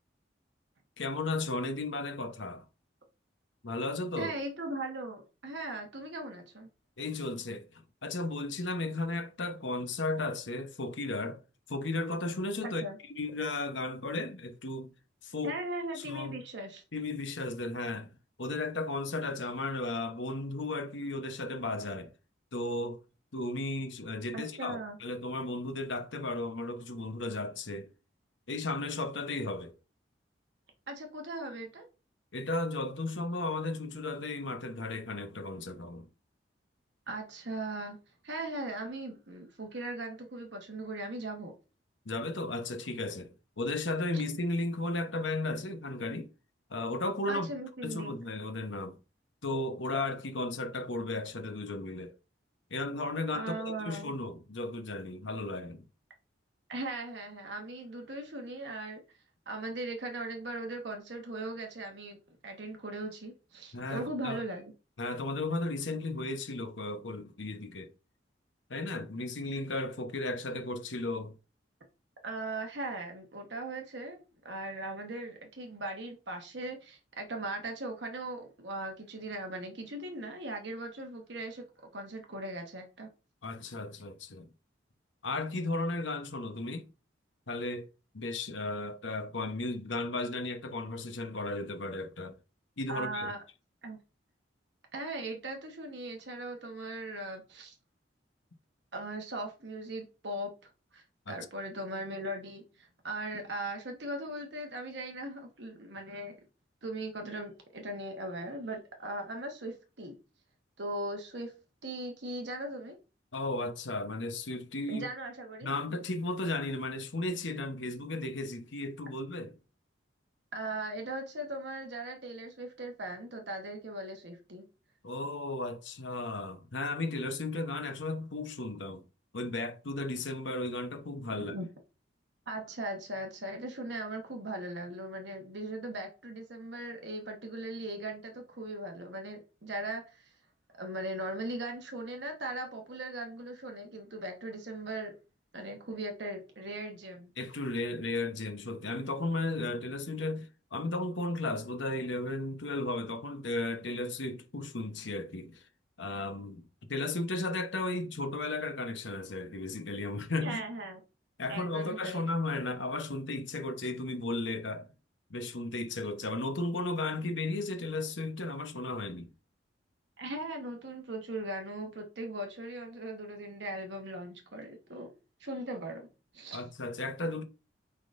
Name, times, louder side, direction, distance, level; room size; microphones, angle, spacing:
voice 1, 1.0-2.7 3.6-4.3 7.0-11.4 11.7-12.8 13.1-14.9 15.2-15.6 15.9-16.4 16.9-18.1 18.4-22.1 22.5-23.0 23.3-27.9 28.5-29.7 32.3-36.1 42.1-46.3 46.7-47.5 47.8-49.0 49.4-52.1 52.7-55.9 63.7-64.4 65.0-67.9 68.7-71.3 83.4-84.5 85.2-86.9 87.5-87.9 88.1-92.4 92.8-93.3 101.3-101.4 113.3-115.1 115.6-119.5 125.0-129.0 129.3-131.6 147.4-155.6 156.0-160.6 161.4-164.9 165.3-169.3 176.5-177.4, left 2 dB, 85° left, 1.0 m, -35 dB
voice 2, 4.2-6.7 12.6-13.0 15.4-16.8 24.3-25.0 30.9-31.8 37.1-38.0 38.2-41.5 47.3-48.2 53.3-54.1 56.7-59.0 59.5-62.2 62.4-64.7 72.2-74.2 74.4-81.6 81.9-83.1 92.9-93.4 93.8-94.0 94.9-97.8 98.9-100.5 100.9-106.4 106.8-110.2 110.8-111.5 111.8-113.0 114.9-115.7 120.5-124.6 131.4-131.7 132.5-140.3 140.8-145.1 145.5-147.3 160.4-161.0 161.5-162.2 162.5-162.6 170.2-175.1 175.4-176.1 176.3-176.6, right 1 dB, 70° right, 1.2 m, -39 dB
9.6 x 3.8 x 2.6 m
head